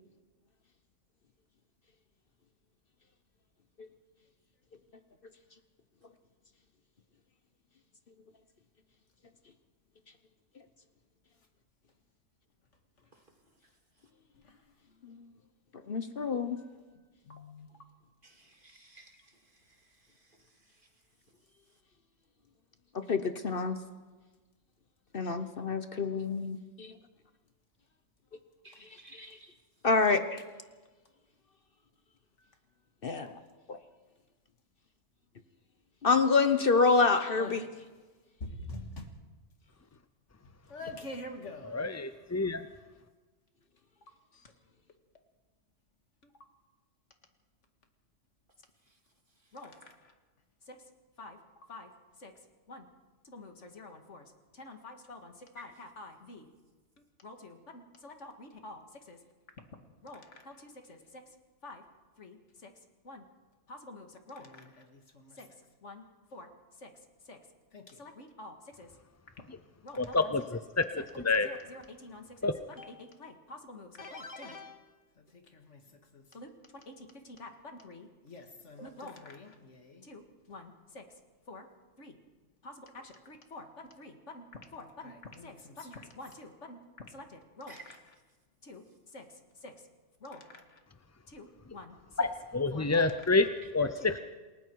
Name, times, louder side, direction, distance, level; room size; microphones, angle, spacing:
voice 1, 15.9-16.6 22.9-23.8 25.1-26.9 29.8-30.4 33.0-33.4 33.7-33.8 36.0-37.6, left 4 dB, 50° left, 1.1 m, -27 dB
voice 2, 16.9-17.7 23.6-23.7 32.4-32.6 37.4-37.7 38.4-39.2 40.7-41.8 44.3-44.5 46.2-46.3 49.5-50.1 50.6-50.9 51.2-51.4 51.7-51.9 52.2-52.9 53.2-56.5 57.2-59.2 60.0-61.4 61.6-61.8 62.2-62.7 63.0-63.2 63.7-66.0 66.3-66.9 67.2-67.4 67.7-68.9 69.8-70.6 71.0-81.2 81.5-81.7 82.0-82.2 82.6-84.4 84.7-87.8 88.6-89.9 90.2-90.8 91.3-92.3 92.7-93.1 94.0-94.2, left 2 dB, 75° left, 2.3 m, -48 dB
voice 3, 18.2-20.9 28.6-29.6 48.9-49.0 55.6-55.7 87.7-88.0 94.1-94.2, right 2 dB, 45° right, 2.8 m, -55 dB
voice 4, 41.6-42.7 70.0-70.4 70.8-71.5 72.4-72.5 92.2-94.2, left 3 dB, 25° left, 0.3 m, -28 dB
28.5 x 19.5 x 4.7 m
omnidirectional pair, 1.3 m